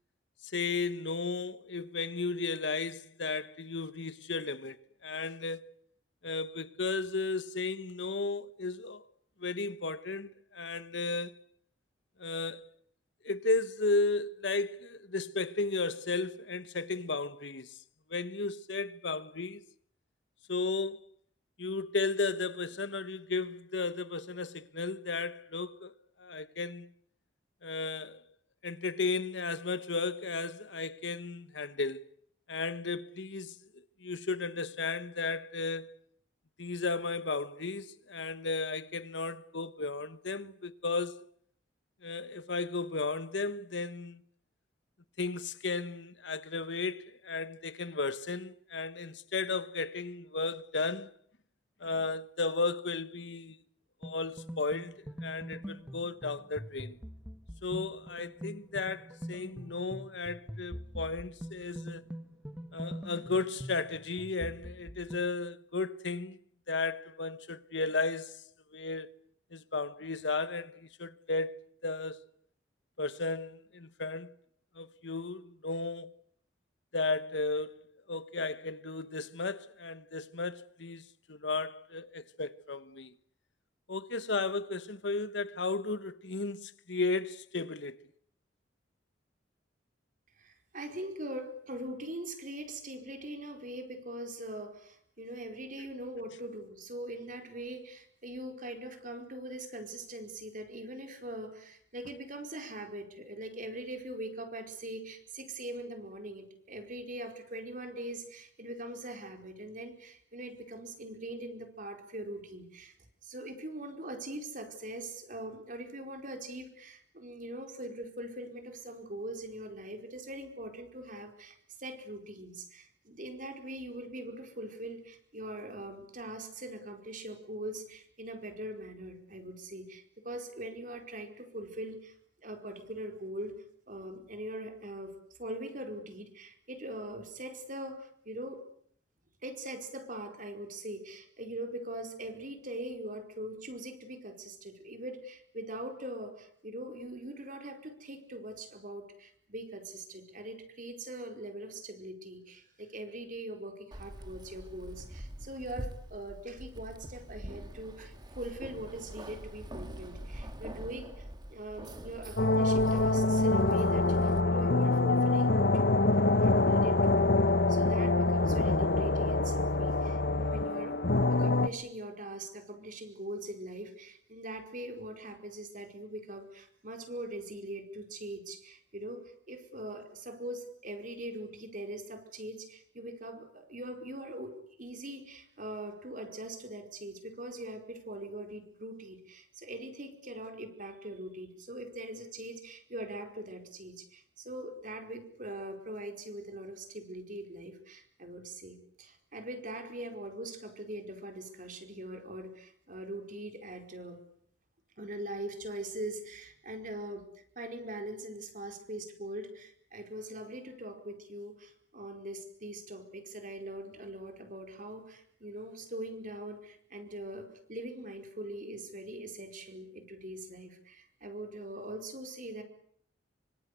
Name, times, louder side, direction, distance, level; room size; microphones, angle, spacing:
voice 1, 0.4-4.8 5.0-5.6 6.2-9.0 9.4-11.4 12.2-12.7 13.2-17.8 18.1-19.6 20.5-21.1 21.6-25.9 26.2-26.9 27.6-28.2 28.6-32.0 32.5-35.9 36.6-41.2 42.0-44.2 45.2-51.1 51.8-53.6 54.0-57.0 57.6-62.0 62.7-66.4 66.7-68.4 68.7-69.1 69.5-72.2 73.0-74.3 74.7-76.2 76.9-83.1 83.9-88.0, left 3 dB, 85° left, 1.2 m, -34 dB
sound 1, 54.0-65.3, equal, 5° right, 1.6 m, -44 dB
voice 2, 90.4-112.9 113.2-132.1 132.4-133.6 133.9-135.1 135.4-138.6 139.4-167.3 167.7-171.0 171.3-204.2 205.0-222.6, right 1 dB, 45° right, 4.7 m, -42 dB
Keys jangling, 153.9-164.4, equal, 25° right, 2.4 m, -44 dB
sound 2, 162.4-171.7, left 2 dB, 60° left, 1.2 m, -25 dB
25.5 x 25.0 x 8.2 m
head